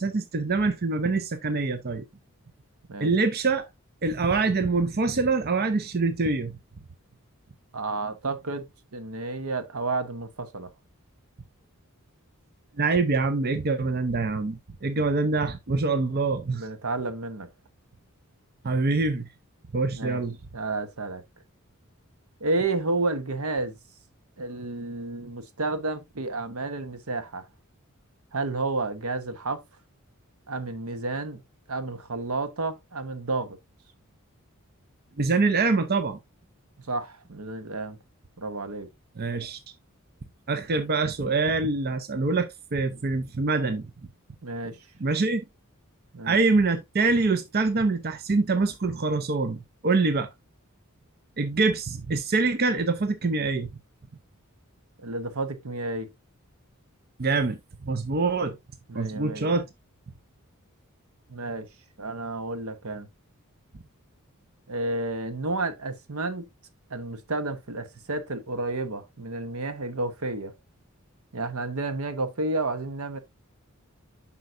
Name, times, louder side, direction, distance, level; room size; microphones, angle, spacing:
voice 1, 0.0-2.0 3.0-3.7 4.0-6.5 12.8-16.6 18.6-19.2 19.7-20.4 35.2-36.2 39.2-39.6 40.5-43.9 45.0-45.4 46.2-50.3 51.4-53.7 57.2-57.6 57.8-58.6 58.9-59.7, right 3 dB, 45° right, 0.7 m, -25 dB
voice 2, 7.7-10.7 16.5-17.5 19.8-20.2 20.5-21.2 22.4-23.7 24.4-27.5 28.3-29.6 30.5-31.4 31.7-33.6 36.9-38.0 38.4-38.9 44.4-44.8 46.1-46.4 55.0-56.1 58.9-59.5 61.3-61.7 62.0-63.1 64.7-66.5 66.9-70.5 71.3-73.2, right 2 dB, 75° right, 1.0 m, -31 dB
7.8 x 5.7 x 2.6 m
head